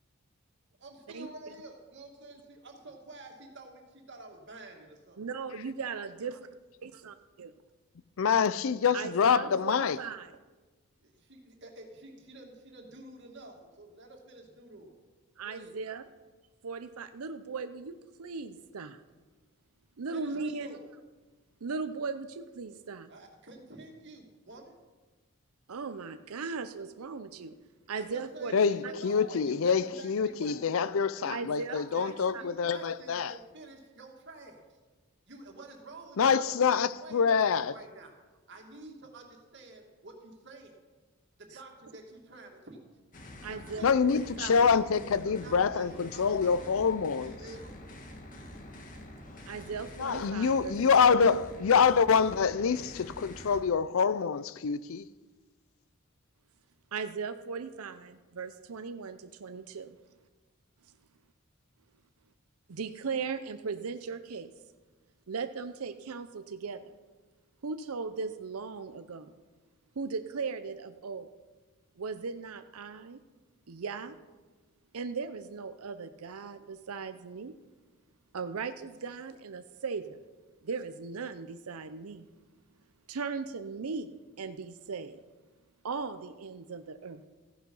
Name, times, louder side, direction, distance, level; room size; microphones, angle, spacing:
voice 1, 0.8-5.2 11.0-14.9 15.4-15.7 20.1-20.8 23.1-24.7 28.0-30.9 31.2-31.3 31.7-34.8 35.3-38.2 38.5-40.7 41.4-42.8 43.5-44.0 44.4-44.9 45.2-46.9 47.2-47.7, right 2 dB, 50° right, 2.3 m, -49 dB
voice 2, 5.2-6.4 6.8-7.5 8.9-10.3 15.4-16.0 16.6-19.0 20.0-20.7 21.6-23.1 25.7-27.5 27.9-28.5 28.8-28.9 31.3-31.8 32.3-32.4 43.4-44.7 49.5-50.8 51.1-51.3 56.9-60.0 62.7-64.5 65.3-66.9 67.6-69.3 70.0-71.3 72.0-73.2 73.7-74.2 74.9-77.5 78.3-80.2 80.6-82.3 83.1-84.1 84.4-85.2 85.8-87.2, right 5 dB, 80° right, 0.6 m, -38 dB
voice 3, 8.2-10.0 28.5-33.3 36.2-37.7 43.8-47.3 50.0-55.0, left 6 dB, 65° left, 0.5 m, -26 dB
sound 1, 43.1-53.6, left 1 dB, 35° left, 1.7 m, -46 dB
15.5 x 10.5 x 5.5 m
head